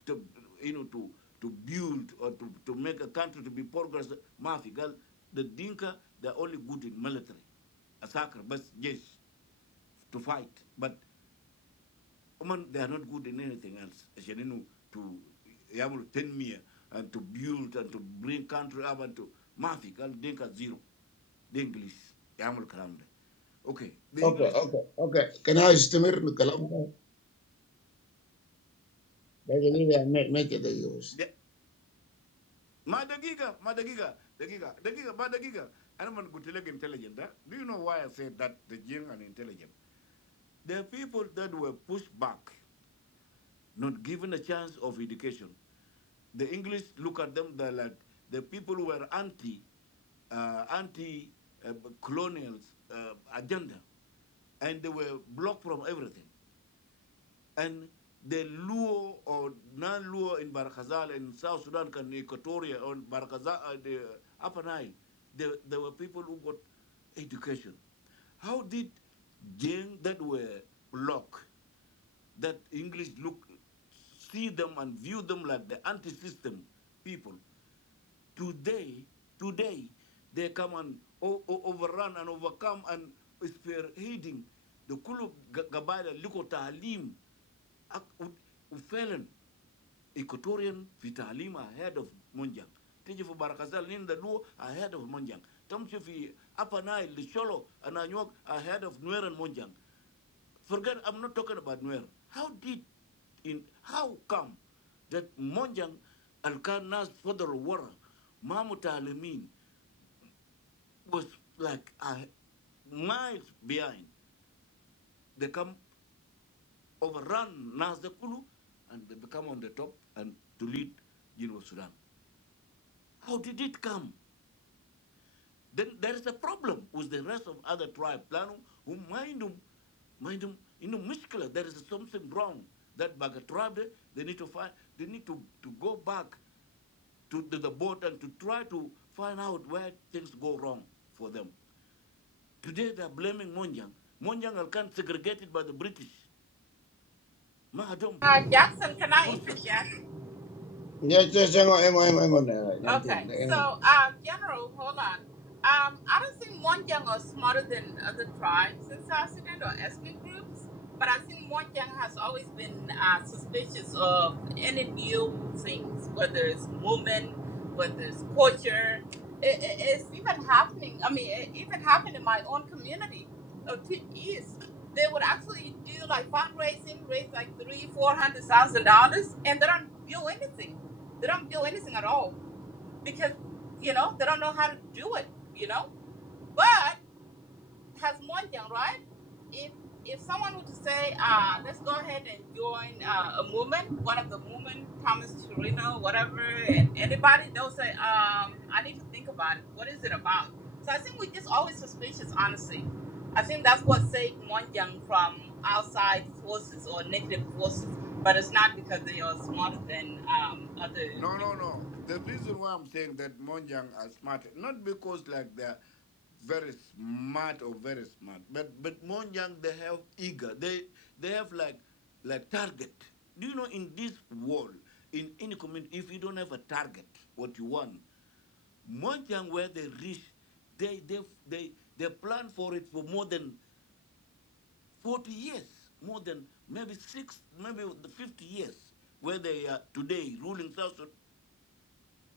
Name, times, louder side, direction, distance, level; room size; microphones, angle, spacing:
voice 1, 0.1-1.1 1.4-5.0 5.3-7.4 8.0-9.1 10.1-10.5 10.8-10.9 12.4-14.6 14.9-16.6 16.9-19.3 19.6-20.8 21.5-22.1 22.4-23.1 23.6-24.5 31.1-31.3 32.9-34.1 34.4-35.7 36.0-39.7 40.6-42.6 43.8-45.5 46.3-48.0 48.3-49.6 50.3-51.3 51.6-52.6 52.9-53.8 54.6-56.2 57.6-57.9 58.2-64.9 65.3-66.6 67.2-67.7 68.4-68.9 69.4-70.6 70.9-71.4 72.4-73.6 74.1-76.6 77.1-77.4 78.4-79.0 79.4-79.9 80.3-83.1 83.4-84.4 84.9-87.1 87.9-88.3 88.7-89.3 90.2-92.7 93.1-95.4 95.7-96.3 96.6-99.7 100.7-102.8 103.4-104.6 105.1-106.0 106.4-107.9 108.4-109.5 111.1-112.3 112.9-114.1 115.4-115.8 117.0-118.4 118.9-119.9 120.2-120.3 120.6-120.9 121.4-121.9 123.2-124.1 125.7-128.6 128.9-129.6 130.2-132.7 132.9-133.9 134.1-134.7 135.0-136.3 137.3-138.9 139.2-140.8 141.2-141.5 142.6-143.9 144.2-146.2 147.7-148.2 149.2-149.6 211.1-215.8 216.4-221.8 222.2-223.1 223.4-224.8 225.1-228.0 228.9-230.3 230.8-231.7 232.0-233.5 235.0-238.7 239.2-241.1, left 5 dB, 65° left, 0.5 m, -37 dB
voice 2, 24.2-26.9 29.5-31.0 151.0-153.7, left 3 dB, 25° left, 0.7 m, -24 dB
voice 3, 148.2-151.1 152.9-155.3 155.6-186.9 188.0-189.0 189.5-211.2, right 2 dB, 10° right, 0.3 m, -29 dB
8.9 x 5.0 x 2.7 m
head